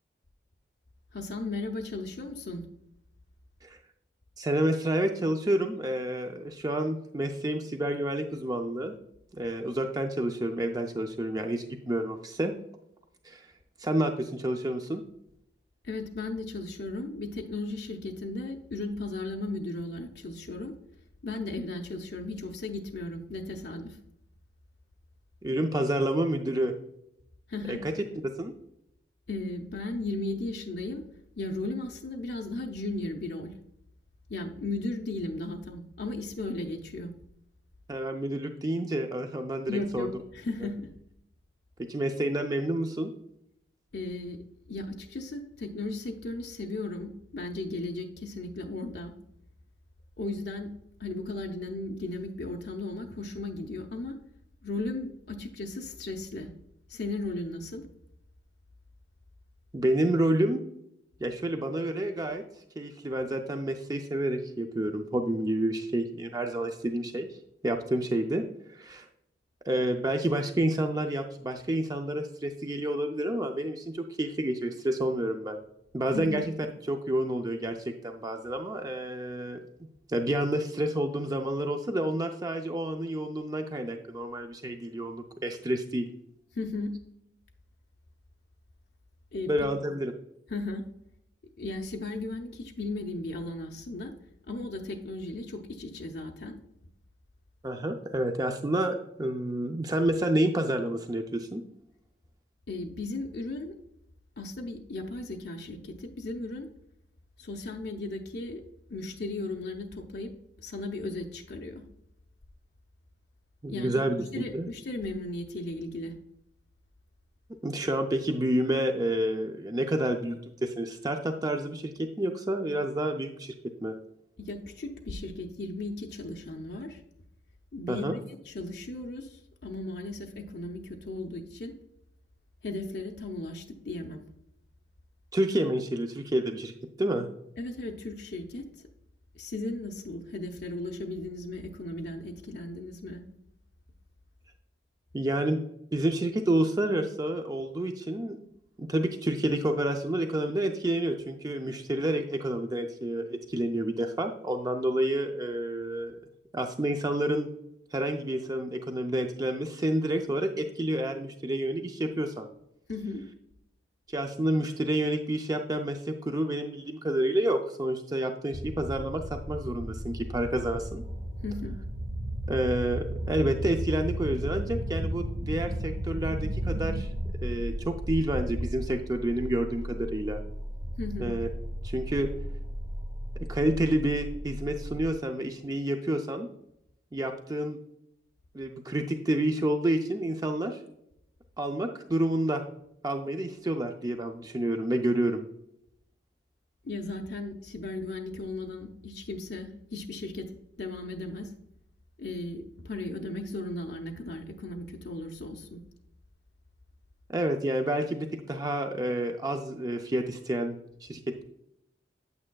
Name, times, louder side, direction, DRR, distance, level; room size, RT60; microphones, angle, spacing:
voice 1, 1.1-2.6 15.8-20.7 21.2-24.0 27.5-27.8 29.3-31.0 31.4-33.5 34.3-37.1 39.7-40.9 43.9-44.4 44.7-49.1 50.2-50.7 51.0-54.2 54.6-56.5 56.9-57.8 76.1-76.4 86.5-86.9 89.3-89.5 90.5-90.8 91.6-94.1 94.5-96.6 102.7-103.7 104.4-106.7 107.4-108.6 108.9-110.3 110.6-111.8 113.7-113.9 114.3-116.2 124.4-127.0 127.7-128.1 128.5-131.7 132.6-134.2 137.6-138.6 139.3-143.2 162.9-163.2 171.4-171.8 181.0-181.3 196.8-201.5 202.2-205.8, left 2 dB, 60° left, 2 dB, 0.6 m, -36 dB
voice 2, 4.4-8.9 9.4-12.5 13.2-13.5 13.8-15.0 25.4-26.7 27.7-27.9 28.2-28.5 37.9-40.1 40.6-40.7 41.8-43.1 59.7-60.6 61.2-62.4 62.8-67.4 67.6-68.4 68.7-69.1 69.7-75.6 75.9-76.4 76.9-79.6 80.1-86.1 89.5-90.1 97.6-101.6 113.6-114.2 114.5-114.7 117.6-123.5 123.8-124.0 127.9-128.1 135.3-136.7 137.0-137.3 145.1-145.6 145.9-148.4 148.8-156.2 156.5-157.5 157.9-162.5 164.1-171.0 172.5-177.1 177.4-180.4 181.2-181.5 181.8-182.3 183.5-186.5 187.1-187.8 188.5-190.8 191.6-192.6 193.0-195.5 207.3-211.4, right 1 dB, 20° right, 4 dB, 0.4 m, -29 dB
sound 1, 168.5-185.1, equal, 60° right, 0.9 m, -34 dB
8.7 x 8.1 x 2.3 m, 0.76 s
head